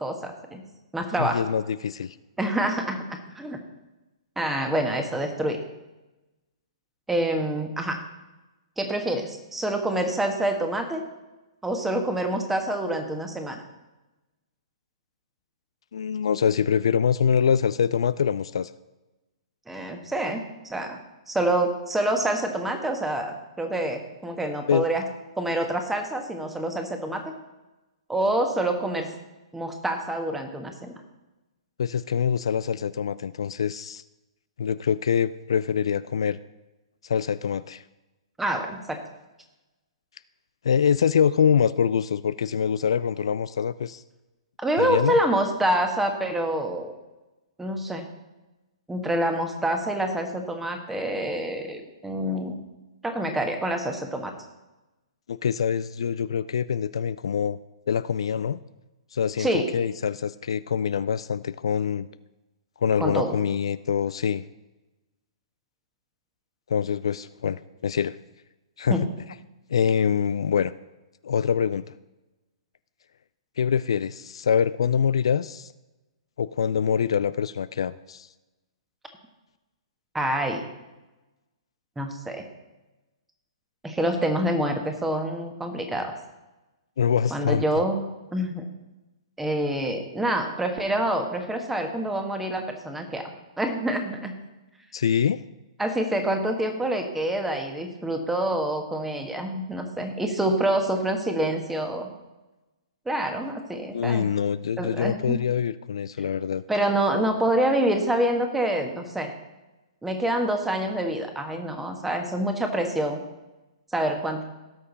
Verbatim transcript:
cosas, es más Sí, trabajo. es más difícil. Ah, bueno, eso, destruir. Em, ajá, ¿qué prefieres? ¿Solo comer salsa de tomate o solo comer mostaza durante una semana? Mm, O sea, si prefiero más o menos la salsa de tomate o la mostaza. Eh, sí, o sea, solo, solo salsa de tomate, o sea, creo que como que no Pero, podrías comer otra salsa, sino solo salsa de tomate, o solo comer s- mostaza durante una semana. pues es que me gusta la salsa de tomate, entonces yo creo que preferiría comer salsa de tomate. Ah, bueno, exacto. Eh, esa sí va como más por gustos, porque si me gustara de pronto la mostaza, pues A mí me diría gusta no. la mostaza, pero no sé, entre la mostaza y la salsa de tomate, mm, creo que me quedaría con la salsa de tomate. Aunque, sabes, yo, yo creo que depende también como de la comida, ¿no? O sea, siento que Sí, hay salsas que combinan bastante con, con con alguna todo. comida y todo, sí. Entonces, pues, bueno, me sirve. Em, bueno, otra pregunta. ¿Qué prefieres? ¿Saber cuándo morirás o cuándo morirá la persona que amas? Ay, no sé. Es que los temas de muerte son complicados. Cuando Bastante. yo, eh, nada, prefiero, prefiero saber cuándo va a morir la persona que amo. Sí, Así sé cuánto tiempo le queda y disfruto con ella, no sé. Y sufro, sufro en silencio, claro, así, uy, ¿sabes? no, yo, yo, yo no podría vivir con eso, la verdad. Pero no, no podría vivir sabiendo que, no sé, me quedan dos años de vida. Ay, no, o sea, eso es mucha presión, saber cuánto.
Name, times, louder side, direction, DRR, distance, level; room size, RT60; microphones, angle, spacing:
voice 1, 0.0-0.6 0.9-1.4 2.4-3.6 4.4-5.6 7.1-8.0 8.8-11.0 11.6-13.6 19.7-21.0 21.3-25.1 25.4-27.3 28.1-29.1 29.5-30.9 38.4-39.0 44.6-46.9 47.6-48.0 48.9-52.5 53.0-54.3 59.4-59.7 63.0-63.3 68.9-69.0 80.1-80.6 82.0-82.4 83.8-86.1 87.3-88.0 88.3-88.6 89.4-93.3 93.6-94.3 95.8-102.1 103.0-104.3 104.8-105.4 106.7-109.3 110.0-113.2 113.9-114.4, right 1 dB, 5° right, 5 dB, 1.4 m, -26 dB
voice 2, 1.2-2.1 15.9-18.7 24.7-24.9 31.8-34.0 34.6-36.4 37.0-37.8 40.6-44.0 44.8-45.1 55.3-57.6 57.9-58.6 59.1-59.5 59.7-62.1 62.8-64.4 66.7-68.2 68.8-69.0 69.7-70.7 71.2-71.8 73.6-75.7 76.4-78.3 87.0-87.6 94.9-95.4 103.9-106.6, left 7 dB, 65° left, 15 dB, 0.3 m, -24 dB
17.5 x 6.5 x 4.1 m, 1.1 s
figure-of-eight pair, 115°, 3 cm